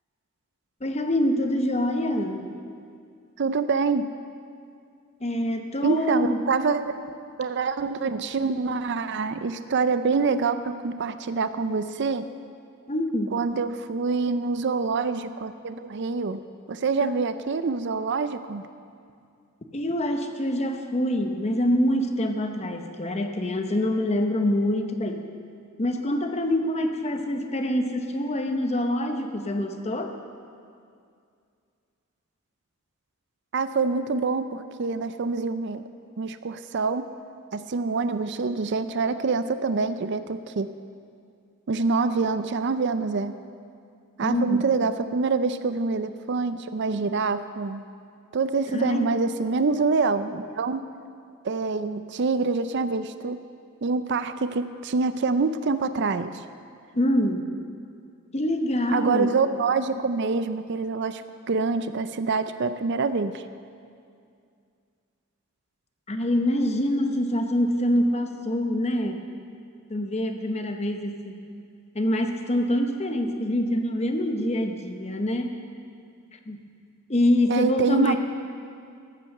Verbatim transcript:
Oi, Ravine, tudo jóia? Tudo bem. É, Então, eu tô... estava lembrando de uma história bem legal para compartilhar com você quando Hum, eu fui no zoológico aqui do Rio. Você já veio aqui no zoológico? eu acho que eu já fui, mas há muito tempo atrás, que eu era criança e não me lembro muito bem. Mas conta pra mim como é que foi essa experiência sua aí no zoológico, você gostou? Ah, foi muito bom porque nós fomos em uma, uma excursão, assim, um ônibus cheio de gente. Eu era criança também, devia ter o quê? Uns nove anos, tinha nove anos, é. Ah, foi muito Hum. legal. Foi a primeira vez que eu vi um elefante, uma girafa, todos esses Ai, animais assim, menos o leão. Então, é, e tigre eu já tinha visto em um parque que tinha aqui há muito tempo atrás. hum, que Agora, o legal. zoológico mesmo, aquele zoológico grande da cidade, foi a primeira vez. Ai, imagina a sensação que você não passou, né? Você vê a primeira vez esses animais que são tão diferentes que a gente não vê no dia a dia, né? E você É, e tem gostou uma. mais?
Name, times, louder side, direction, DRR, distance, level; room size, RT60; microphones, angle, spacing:
voice 1, 0.8-2.5 5.2-6.5 12.9-13.3 17.0-17.1 19.7-25.2 25.8-30.1 44.2-44.6 48.7-49.1 56.9-57.5 58.3-59.3 66.1-69.2 69.9-71.4 71.9-75.6 76.5-76.6 77.1-78.2, left 1 dB, 30° left, 5 dB, 0.8 m, -25 dB
voice 2, 3.4-4.1 5.8-7.1 7.4-12.3 13.3-16.4 16.7-18.7 33.5-35.8 36.2-37.0 37.5-40.7 41.7-43.4 44.2-47.8 48.3-50.8 51.4-53.4 53.8-56.3 58.9-61.2 61.5-63.4 77.5-78.2, right 4 dB, 55° right, 11 dB, 0.5 m, -26 dB
14.5 x 8.4 x 6.6 m, 2.3 s
head